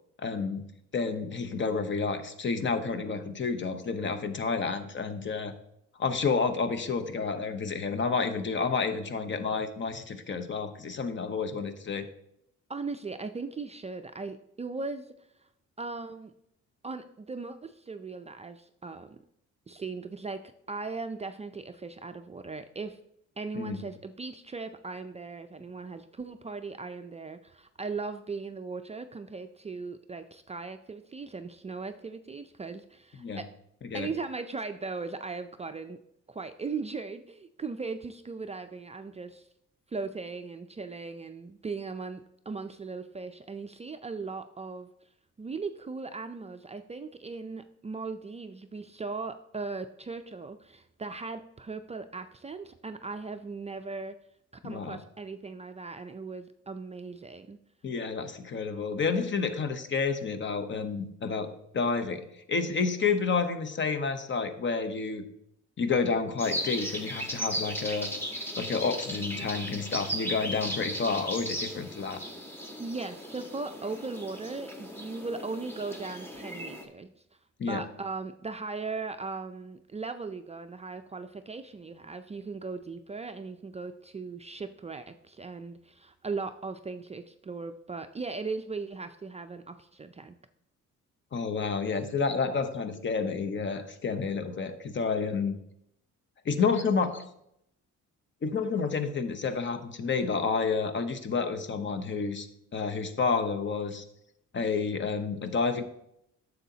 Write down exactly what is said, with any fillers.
um, then he can go wherever he likes. So he's now currently working two jobs, living it up in Thailand, and uh, I'm sure I'll, I'll be sure to go out there and visit him, and I might even do. I might even try and get my my certificate as well because it's something that I've always wanted to do. Honestly, I think you should. I it was um on the most surreal that I've um seen because like I am definitely a fish out of water. If anyone says Mm. a beach trip, I'm there. If anyone has a pool party, I am there. I love being in the water compared to like sky activities and snow activities because Yeah, I get it. anytime I tried those, I have gotten quite injured compared to scuba diving. I'm just floating and chilling and being among amongst the little fish, and you see a lot of really cool animals. I think in Maldives we saw a turtle that had purple accents, and I have never come across Wow. anything like that, and it was amazing. Yeah, that's incredible. The only thing that kind of scares me about um about diving is is scuba diving the same as like where you you go down quite deep and you have to have like a like an oxygen tank and stuff and you're going down pretty far, or is it different to that? Yes, so for open water, you will only go down ten meters. Yeah. But um, the higher um, level you go and the higher qualification you have, you can go deeper and you can go to shipwrecks and a lot of things to explore. But yeah, it is where you have to have an oxygen tank. Oh wow, yeah. So that that does kind of scare me, uh, scare me a little bit because I um, it's not so much it's not so much anything that's ever happened to me, but I uh, I used to work with someone whose uh, whose father was a um a diving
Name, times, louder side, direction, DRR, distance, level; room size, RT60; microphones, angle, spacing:
voice 1, 0.2-0.7 0.9-5.5 6.0-12.1 23.5-23.8 33.2-33.4 33.8-34.1 54.6-55.0 57.8-65.3 65.8-68.1 68.6-72.2 77.6-77.8 91.3-95.6 96.4-97.3 98.4-102.5 102.7-104.0 104.5-105.8, left 5 dB, 40° left, 9 dB, 0.9 m, -30 dB
voice 2, 12.7-15.1 15.8-16.3 16.8-19.2 19.7-20.4 20.7-23.0 23.4-33.5 33.9-36.0 36.3-39.5 39.9-44.9 45.4-54.2 54.6-57.6 72.8-77.2 77.7-90.4, right 4 dB, 20° right, 7 dB, 0.4 m, -38 dB
sound 1, 66.4-76.8, equal, 5° left, 1.3 m, -37 dB
9.8 x 7.0 x 2.8 m, 0.75 s
cardioid pair, 90°, 30 cm